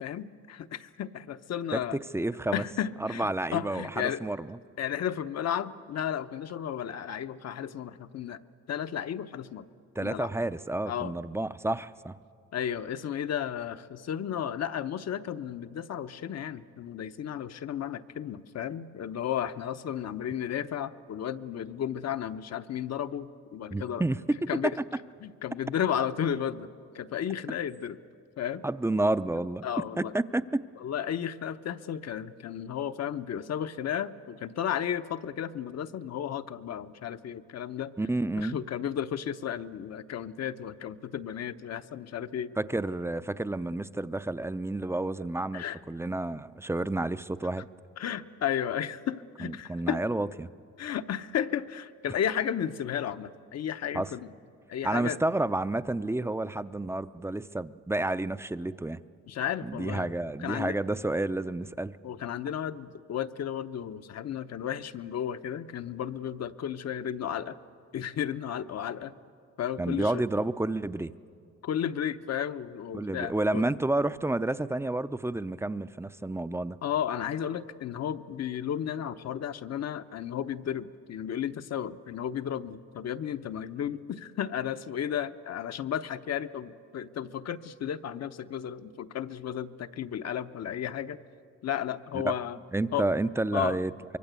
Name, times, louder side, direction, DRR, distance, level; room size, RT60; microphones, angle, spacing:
voice 1, 0.0-2.0 2.5-4.2 4.8-8.4 8.7-9.7 10.0-10.3 10.9-11.2 12.5-24.0 24.5-24.8 25.2-28.0 28.4-28.6 29.6-30.1 30.8-37.9 38.4-42.5 45.5-45.8 48.0-50.0 50.8-54.3 54.7-55.2 59.3-60.1 60.4-60.8 62.0-67.6 67.9-69.1 69.6-70.2 71.6-73.7 76.8-91.2 91.6-92.6 92.9-93.1 93.5-93.8, left 9 dB, 60° left, 10 dB, 0.9 m, -33 dB
voice 2, 2.1-2.6 3.0-4.6 10.0-12.1 23.7-24.2 28.6-29.6 30.0-30.6 38.0-38.6 42.6-47.7 49.4-50.5 53.9-54.1 54.8-59.0 59.6-62.0 69.8-71.1 72.9-76.8 92.1-92.3 92.7-94.2, right 2 dB, 10° right, 14 dB, 0.5 m, -30 dB
24.5 x 23.0 x 8.2 m, 2.4 s
cardioid pair, 90°, 30 cm